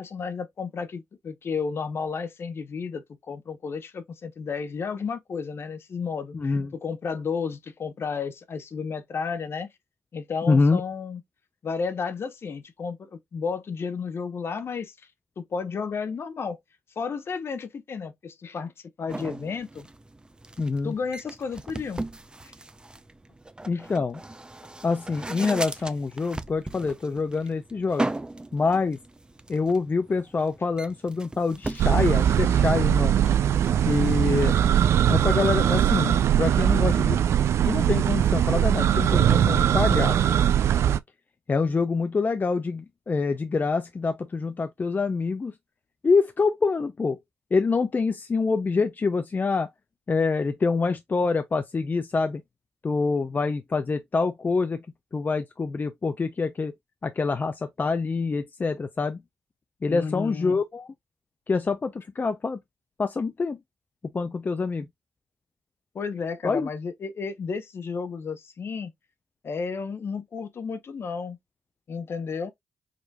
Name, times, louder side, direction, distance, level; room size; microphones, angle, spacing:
voice 1, 0.0-9.7 10.1-11.2 11.6-14.9 15.4-16.6 17.0-18.7 19.0-19.9 20.8-22.0 23.7-23.8 59.9-60.6 65.9-68.9 69.4-71.4 71.9-72.5, left 5 dB, 60° left, 0.9 m, -32 dB
voice 2, 6.3-6.7 10.5-10.8 20.6-20.9 23.7-24.2 24.8-28.1 28.5-29.0 29.5-33.1 33.8-34.6 35.1-40.2 41.5-45.5 46.0-47.2 47.5-49.7 50.1-52.4 52.8-54.8 55.1-56.7 57.0-59.2 59.8-60.9 61.5-62.6 63.0-63.6 64.1-64.9 66.4-66.7, left 4 dB, 40° left, 0.5 m, -26 dB
sound 1, 19.1-34.7, right 2 dB, 20° right, 0.5 m, -38 dB
sound 2, 31.8-41.0, right 10 dB, 75° right, 0.3 m, -21 dB
5.0 x 3.1 x 2.3 m
supercardioid pair, 50°, 5 cm